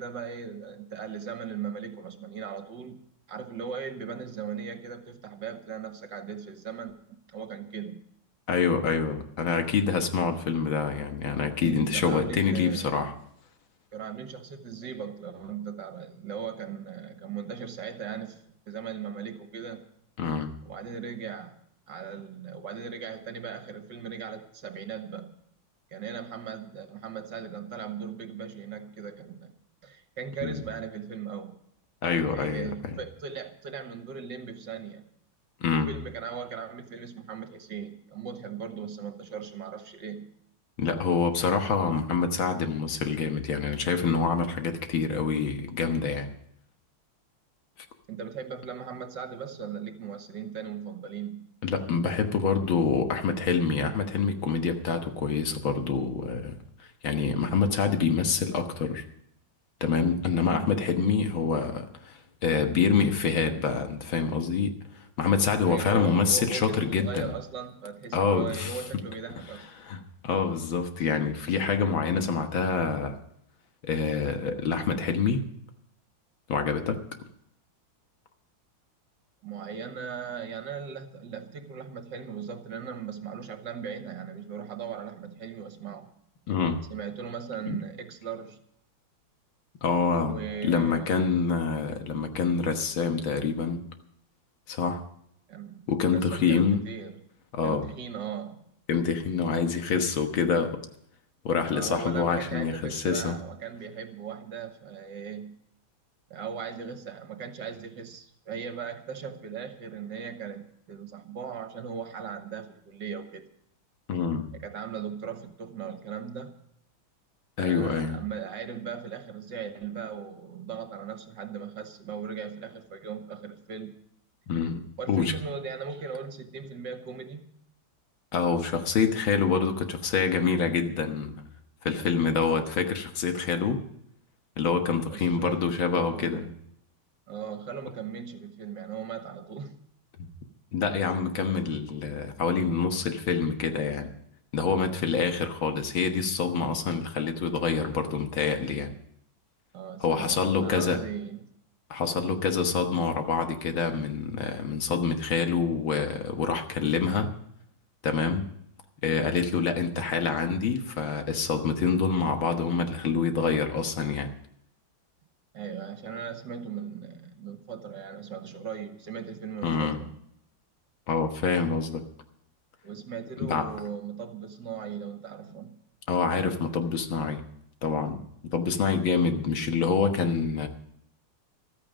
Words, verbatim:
ده بقى ايه، انتقل لزمن المماليك والعثمانيين على طول. عارف اللي هو ايه البيبان الزمنيه كده، بتفتح باب تلاقي نفسك عديت في الزمن. هو كان كده. ايوه ايوه، انا اكيد هسمعه الفيلم ده، يعني انا اكيد انت كانوا شوقتني ليه عاملين بصراحة. كانوا عاملين شخصيه الزيبق، لو انت تعرف اللي هو كان كان منتشر ساعتها يعني في زمن المماليك وكده. امم. وبعدين رجع على ال... وبعدين رجع تاني بقى، اخر الفيلم رجع على السبعينات بقى. كان هنا محمد محمد سعد كان طالع بدور بيج باشا هناك كده. كان كان كاريزما يعني في الفيلم قوي. ايوه ايوه ايوه. طلع طلع من دور الليمبي في ثانيه. في امم. فيلم كان هو كان عامل فيلم اسمه محمد حسين، كان مضحك برضه بس ما انتشرش، ما اعرفش ليه. لا هو بصراحة محمد سعد ممثل جامد، يعني انا شايف ان هو عمل حاجات كتير قوي جامدة يعني. انت بتحب افلام محمد سعد بس ولا ليك ممثلين تاني مفضلين؟ لا بحب برضو احمد حلمي، احمد حلمي الكوميديا بتاعته كويسة برضو. آه، يعني محمد سعد بيمثل اكتر، تمام، انما احمد حلمي هو آه، بيرمي افيهات بقى، انت فاهم قصدي. محمد سعد هو ايوه، فعلا هو هو ممثل هو شاطر شكله صغير جدا. اصلا، فتحس ان هو اه. هو شكله بيضحك اصلا. اه بالظبط، يعني في حاجة معينة سمعتها آه، لأحمد حلمي وعجبتك. معينة. يعني أنا اللي اللي أفتكره لأحمد حلمي بالظبط، لأن أنا ما بسمعلوش أفلام بعينها، يعني مش بروح أدور على أحمد حلمي وأسمعه. مم. سمعت له مثلا إكس لارج اه لما وكان كان آه، لما كان رسام تقريبا، صح، وكان رسام كان تخين. خطير. كان اه تخين أه. كان تخين وعايز يخس وكده، وراح ما هو ده لصاحبه بقى عشان كانت الفكرة بقى، يخسسه. هو كان بيحب واحدة فإيه، هو عايز يخس، ما كانش عايز يخس، فهي بقى اكتشف في الآخر إن هي كانت صاحبها عشان هو حالة عندها في الكلية وكده. مم. هي كانت عاملة دكتوراه في التخنة والكلام ده. ايوه ايوه. فأما عرف بقى في الآخر زعل بقى وضغط على نفسه لحد ما خس بقى، ورجع في الآخر فاجئهم في آخر الفيلم. مم. والفيلم وش إنه يعني ممكن أقول ستين في المية كوميدي. او شخصية خاله برضو كانت شخصية جميلة جدا في الفيلم دوت، فاكر شخصية خاله اللي هو كان بس تخين برضو خاله شبهه كده. اه خاله ما كملش في الفيلم، يعني هو مات على طول. لا يا عم كمل، حوالي نص الفيلم كده يعني، ده هو مات في الآخر خالص، هي دي الصدمة أصلا اللي خليته يتغير برضه متهيألي يعني. اه هو حصل له صدمة كذا زي. حصل له كذا صدمة ورا بعض كده، من من صدمة خاله و- وراح كلمها، تمام. آه، قالت له لا انت حالة عندي، فالصدمتين دول مع بعض هما اللي خلوه يتغير أصلا يعني. ايوه، عشان انا سمعته من من فترة، يعني ما سمعتوش قريب، سمعت الفيلم من فترة. امم. اه فاهم قصدك. وسمعت له بع- مطب صناعي لو انت عارفه. اه عارف مطب صناعي، طبعا مطب صناعي جامد، مش اللي هو كان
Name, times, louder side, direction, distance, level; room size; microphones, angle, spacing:
voice 1, 0.0-3.0 3.3-8.0 11.6-13.1 13.9-19.8 20.7-21.6 21.9-25.3 25.9-29.5 29.8-31.6 32.1-35.0 35.9-40.3 48.1-51.5 60.4-60.8 65.7-69.7 79.4-86.1 86.9-88.6 90.3-91.4 95.5-97.2 97.6-98.6 101.7-105.6 106.3-113.5 114.5-116.6 117.6-124.0 125.0-127.5 132.0-132.1 135.1-135.7 135.9-136.5 137.3-139.8 149.7-151.5 165.5-170.2 172.8-175.8, right 7 dB, 65° right, 1.9 m, -38 dB
voice 2, 8.5-13.1 20.2-20.6 30.4-30.6 32.0-33.0 35.6-35.9 40.8-46.3 51.6-59.1 59.8-67.3 68.1-68.8 69.8-73.2 73.8-75.5 76.5-77.0 86.5-86.8 87.7-87.8 89.8-93.8 94.7-95.0 95.9-96.8 97.5-97.9 98.9-100.9 101.5-103.4 114.1-114.5 117.6-118.2 124.5-124.8 125.1-125.3 128.3-131.4 131.9-133.8 134.6-136.5 140.2-140.3 140.7-144.1 144.5-148.9 150.0-151.0 151.9-157.3 158.0-158.4 159.0-164.3 169.6-170.0 171.1-172.0 173.4-173.7 176.1-177.4 177.8-178.2 178.5-180.7, left 5 dB, 80° left, 2.1 m, -26 dB
14.5 x 13.0 x 5.1 m
omnidirectional pair, 2.2 m